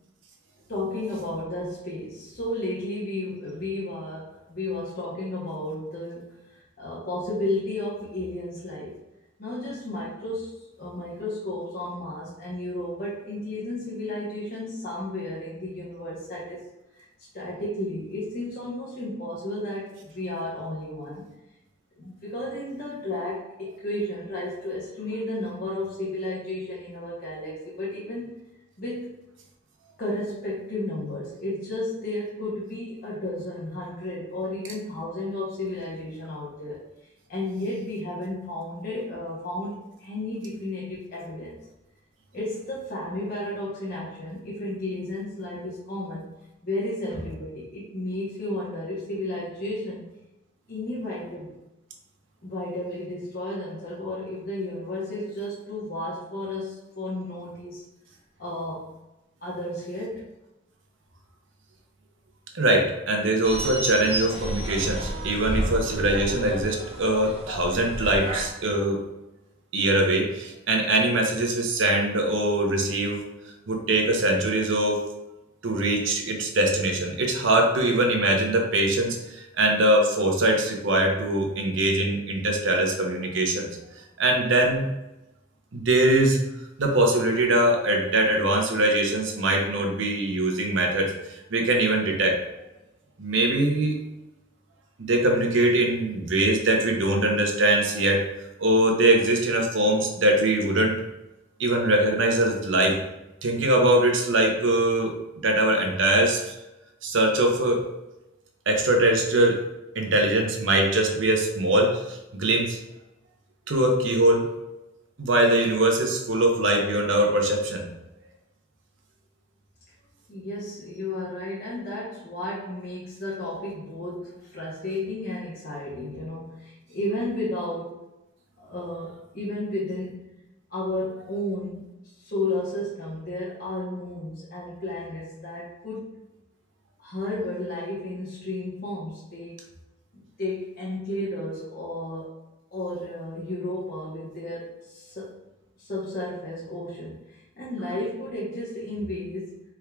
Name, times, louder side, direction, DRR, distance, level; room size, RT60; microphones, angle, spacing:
voice 1, 0.7-6.3 6.8-9.0 9.4-16.6 17.0-17.1 17.3-21.3 22.0-28.4 28.8-29.1 30.0-36.8 37.3-41.6 42.3-46.3 46.6-50.1 50.7-51.6 52.4-57.8 58.4-58.9 59.4-60.3 120.3-128.0 128.6-130.2 130.7-136.1 137.0-139.6 140.1-142.4 142.7-145.4 145.8-149.6, left 1 dB, 45° left, -8 dB, 0.9 m, -33 dB
voice 2, 62.5-69.0 69.7-73.2 73.7-75.0 75.6-83.7 84.2-84.9 85.7-86.4 86.8-91.1 91.5-92.4 93.2-94.0 95.0-98.3 98.6-101.0 101.6-103.0 103.4-105.1 105.4-106.5 107.0-107.8 108.7-109.6 109.9-112.8 113.7-114.5 115.2-117.8, right 1 dB, 75° right, 2 dB, 0.8 m, -22 dB
sound 1, 63.4-68.5, right 1 dB, 30° right, 0.6 m, -31 dB
4.5 x 3.5 x 2.3 m, 0.95 s
head